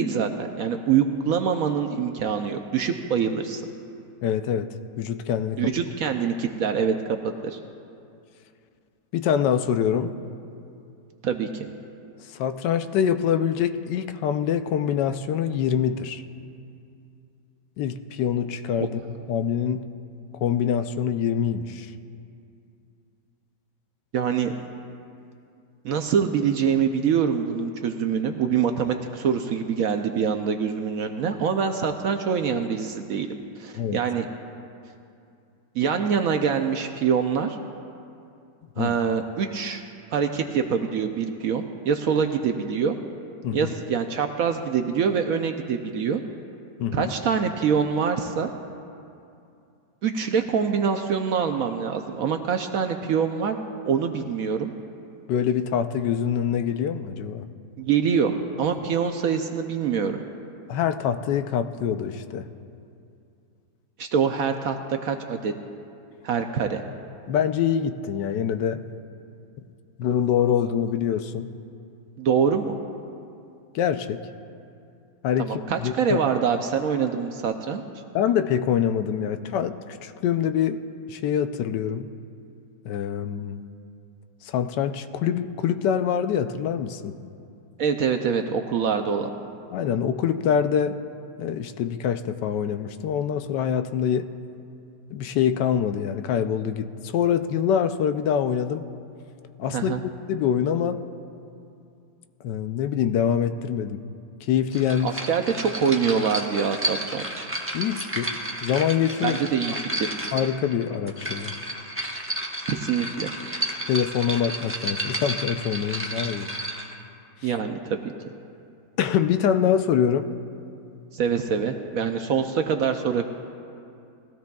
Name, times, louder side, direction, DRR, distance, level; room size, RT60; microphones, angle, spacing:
voice 1, 0.0-3.6 5.6-6.9 7.4-7.6 11.2-11.7 18.8-18.9 24.1-24.5 25.8-33.3 33.6-34.3 35.7-37.6 38.8-39.8 40.1-43.0 43.5-46.2 46.9-48.5 50.0-53.6 53.9-54.7 57.8-60.2 64.0-65.5 66.2-66.8 72.2-72.8 75.4-77.8 87.8-89.3 99.7-100.0 105.0-107.5 109.2-110.1 112.7-113.3 117.4-118.1 121.1-123.3, right 7 dB, 65° right, 5 dB, 0.9 m, -25 dB
voice 2, 4.2-5.6 9.1-10.1 12.4-16.2 17.8-19.0 19.3-19.8 20.4-21.9 33.7-34.0 38.8-39.0 43.4-43.7 46.8-47.1 55.3-57.5 60.7-62.5 67.3-68.8 70.0-71.5 73.7-74.2 75.2-76.2 78.1-82.1 82.8-83.6 84.4-87.1 89.7-91.0 91.4-94.3 95.1-98.9 99.6-99.9 100.3-101.0 102.4-104.0 104.5-105.1 107.7-109.4 110.3-111.5 113.9-116.5 117.4-117.5 119.0-120.3, left 8 dB, 80° left, 9 dB, 1.2 m, -25 dB
sound 1, 104.7-117.0, right 1 dB, 10° right, 0.7 m, -32 dB
20.0 x 16.0 x 2.3 m, 2.5 s
omnidirectional pair, 1.9 m